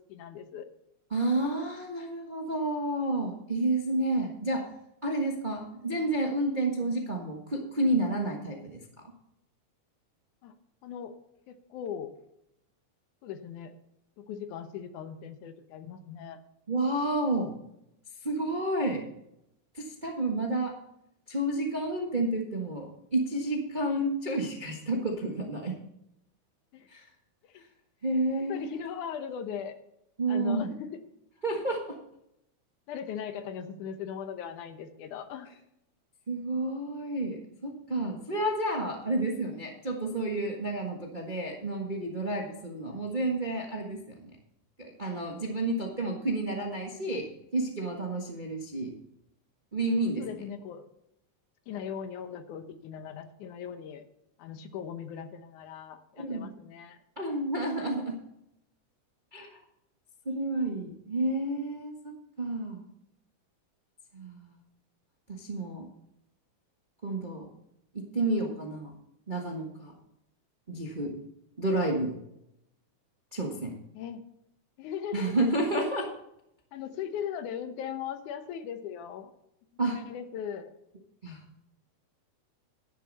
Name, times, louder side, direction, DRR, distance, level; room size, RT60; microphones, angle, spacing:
voice 1, 0.1-0.7 10.4-10.5 10.8-11.1 11.5-12.1 13.2-13.7 14.2-16.4 26.7-26.9 27.5-27.6 28.4-29.8 30.3-31.0 32.9-35.5 50.2-50.9 51.7-54.1 54.4-57.0 73.9-74.2 74.8-75.4 76.7-79.3 79.9-80.7, left 8 dB, 80° left, 9 dB, 2.4 m, -39 dB
voice 2, 1.1-4.6 5.0-8.7 16.7-17.5 18.2-19.1 19.7-20.7 21.3-25.8 26.9-27.0 28.0-28.8 30.2-30.7 31.4-32.0 36.3-44.3 44.8-47.3 47.5-48.9 49.7-50.3 56.2-56.5 57.2-58.2 59.3-59.5 60.2-62.8 64.1-64.4 65.4-65.9 67.0-67.5 67.9-68.9 69.3-69.9 70.7-71.1 71.6-72.1 73.3-73.7 75.1-76.1 79.8-80.0 81.2-81.4, right 2 dB, 35° right, 0 dB, 0.7 m, -30 dB
11.5 x 10.5 x 4.1 m, 0.81 s
omnidirectional pair, 3.5 m